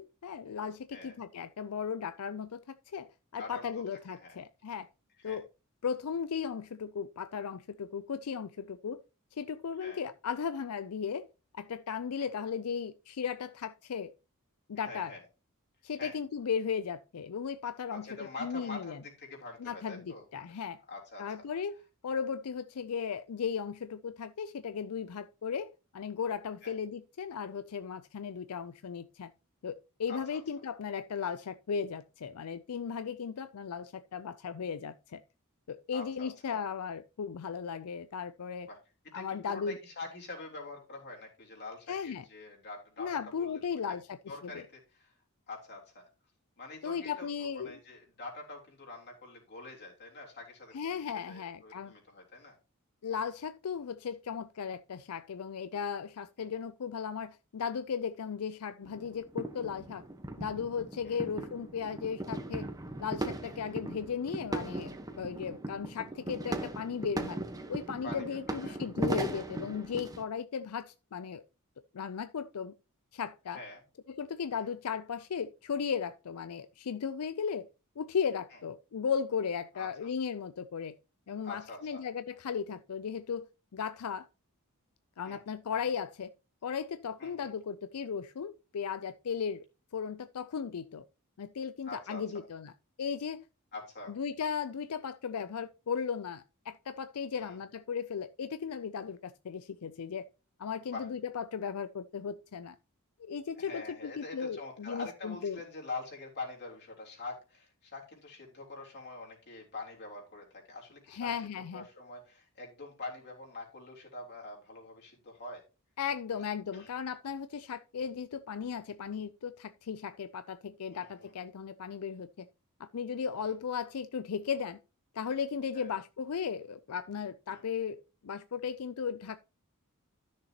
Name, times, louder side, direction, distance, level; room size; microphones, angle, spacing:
voice 1, 0.0-4.9 5.2-5.5 5.8-9.0 9.3-11.3 11.5-14.1 14.7-15.1 15.8-19.0 19.6-20.8 21.2-29.3 29.6-29.7 30.0-35.2 35.7-38.7 39.1-39.8 41.9-42.3 43.0-44.2 44.4-44.6 46.8-47.8 50.7-51.9 53.0-60.0 60.4-62.7 63.0-67.4 67.7-71.4 71.9-72.7 73.1-73.6 74.1-77.7 78.0-80.9 81.3-83.5 83.7-84.3 85.2-86.3 86.6-89.6 89.9-91.0 91.4-92.7 93.0-93.4 94.1-100.2 100.6-102.8 103.2-105.6 111.1-111.9 116.0-122.5 122.8-124.8 125.1-129.4, left 6 dB, 85° left, 0.5 m, -36 dB
voice 2, 3.4-3.7 4.1-4.4 5.2-5.4 9.8-10.1 12.2-12.3 14.8-15.2 15.9-16.2 17.9-21.2 26.6-26.7 30.1-30.2 35.9-36.6 38.7-38.8 39.1-43.8 44.3-45.1 45.5-46.1 46.6-47.3 47.6-52.6 56.4-56.5 61.0-61.2 68.0-68.8 73.5-73.8 74.5-74.7 78.5-78.6 79.7-80.1 81.4-82.0 85.3-85.4 87.2-87.5 91.9-92.4 93.7-94.1 97.3-97.6 100.9-101.1 103.6-111.3 111.7-115.6 116.7-116.9 120.9-121.3 123.4-123.5 125.7-126.0 127.5-127.6, left 3 dB, 50° left, 3.5 m, -45 dB
sound 1, 58.8-70.2, right 2 dB, 15° right, 1.1 m, -38 dB
13.0 x 6.7 x 2.9 m
head